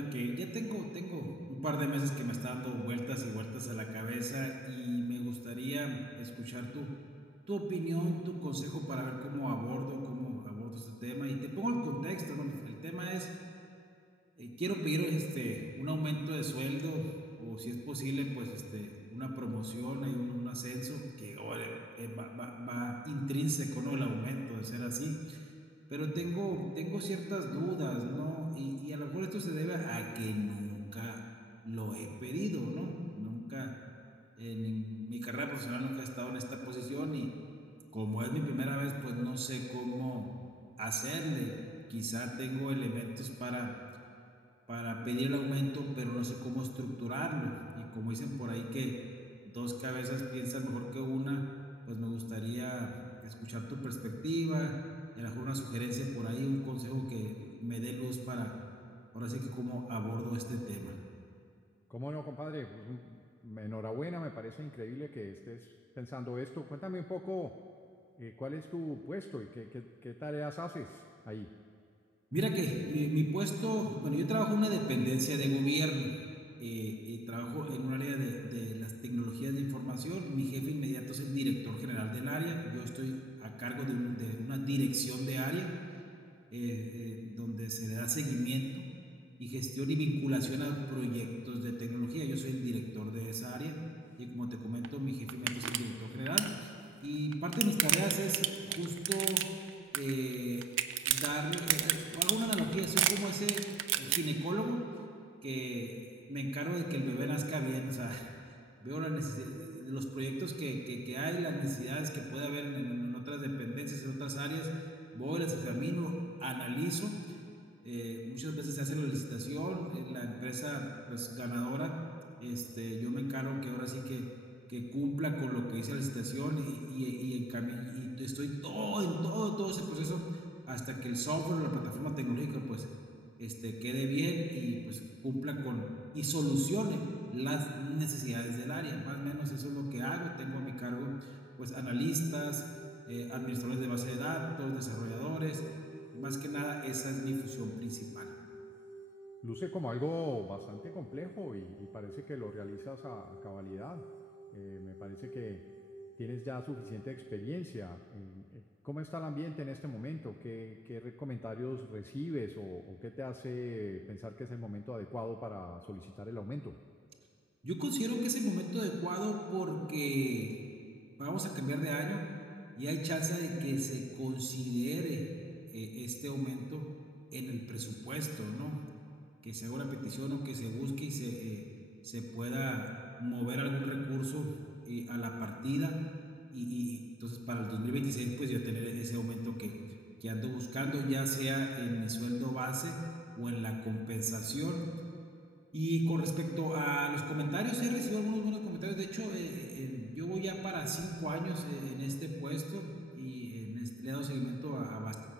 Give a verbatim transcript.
Que ya tengo tengo un par de meses que me está dando vueltas y vueltas a la cabeza y me gustaría escuchar tu, tu opinión, tu consejo para ver cómo abordo, cómo abordo este tema. Y te pongo el contexto, ¿no? El tema es, eh, quiero pedir este, un aumento de sueldo o si es posible, pues este, una promoción, hay un, un ascenso que ahora, eh, va, va- va intrínseco, ¿no? El aumento de ser así. Pero tengo, tengo ciertas dudas, ¿no? Y, y a lo mejor esto se debe a que nunca lo he pedido, ¿no? Nunca, en mi carrera profesional nunca he estado en esta posición y como es mi primera vez, pues no sé cómo hacerle. Quizá tengo elementos para, para pedir el aumento, pero no sé cómo estructurarlo. Y como dicen por ahí que dos cabezas piensan mejor que una, pues me gustaría escuchar tu perspectiva y a lo mejor una sugerencia por ahí, un consejo que me dé luz para, ahora sí que cómo abordo este tema. ¿Cómo no, compadre? Pues, mm, enhorabuena, me parece increíble que estés pensando esto. Cuéntame un poco eh, cuál es tu puesto y qué, qué- qué tareas haces ahí. Mira que eh, mi puesto, bueno, yo trabajo en una dependencia de gobierno, eh, y trabajo en un área de, de las tecnologías de información. Mi jefe inmediato es el director general del área. Yo estoy a cargo de, un- de una dirección de área, eh, eh, donde se le da seguimiento y gestión y vinculación a proyectos de tecnología. Yo soy el director de esa área y como te comento, mi jefe inmediato es el director general. Y parte de mis tareas es justo eh, darle, eh, hago una analogía, soy como ese ginecólogo que me encargo de que el bebé nazca bien, o sea, veo la necesidad, los proyectos que, que, que hay, las necesidades que puede haber en, en otras dependencias, en otras áreas, voy, las examino, analizo, eh, muchas veces se hace la licitación, eh, la empresa pues ganadora, este, yo me encargo que ahora sí que, que cumpla con lo que dice la licitación y, y, y, encami- y estoy todo, en todo, todo ese proceso hasta que el software, la plataforma tecnológica pues este, quede bien y pues cumpla con y solucione las necesidades del área. Más o menos eso es lo que hago. Tengo a mi cargo pues analistas, eh, administradores de base de datos, desarrolladores. Más que nada esa es mi función principal. Luce como algo bastante complejo y, y parece que lo realizas a, a cabalidad. Eh, me parece que tienes ya suficiente experiencia. en- en ¿Cómo está el ambiente en este momento? ¿Qué, qué re- comentarios recibes o, o qué te hace pensar que es el momento adecuado para solicitar el aumento? Yo considero que es el momento adecuado porque vamos a cambiar de año y hay chance de que se considere eh, este aumento en el presupuesto, ¿no? Que se haga una petición o que se busque y se, eh, se pueda mover algún recurso eh, a la partida y, y entonces para el dos mil veintiséis pues yo tener ese aumento que, que ando buscando, ya sea en mi sueldo base o en la compensación. Y con respecto a los comentarios, he recibido algunos buenos comentarios. De hecho, eh, eh, yo voy ya para cinco años eh, en este puesto y en este- le he dado seguimiento a, a bast-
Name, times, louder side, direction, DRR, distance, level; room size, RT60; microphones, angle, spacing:
voice 1, 0.0-6.9 7.5-13.3 14.4-17.1 17.4-25.4 25.9-31.2 31.6-33.7 34.4-37.3 37.9-40.3 40.8-41.5 41.9-43.7 44.7-48.9 49.5-51.4 51.9-52.9 53.2-54.8 55.2-58.5 59.1-61.0 72.3-76.2 76.6-85.7 86.5-88.9 89.4-93.8 94.2-96.7 97.0-99.5 99.9-100.6 101.0-103.7 103.9-104.8 105.4-106.0 106.3-108.3 108.8-114.7 115.1-117.1 117.8-122.0 122.4-124.3 124.7-132.9 133.4-135.8 136.1-142.6 143.1-145.6 146.1-148.3 167.6-170.5 171.2-172.2 172.8-175.3 175.7-176.9 177.3-178.8 179.4-181.6 182.0-182.9 183.2-184.5 184.9-186.0 186.5-189.8 190.2-193.0 193.4-194.9 195.7-205.2, right 1 dB, 30° right, 0 dB, 1.1 m, -36 dB
voice 2, 61.9-67.5 68.2-71.5 149.4-154.0 154.5-155.6 156.2-166.8, left 1 dB, 10° left, 5 dB, 0.3 m, -41 dB
sound 1, 94.8-94.9 95.3-95.8 96.1-96.5 97.2-99.7 99.9-100.3 100.6-104.2, right 12 dB, 90° right, 0.5 m, -30 dB
sound 2, 142.2-157.3, right 1 dB, 90° left, 4.0 m, -50 dB
16.5 x 5.7 x 8.1 m, 2.3 s
head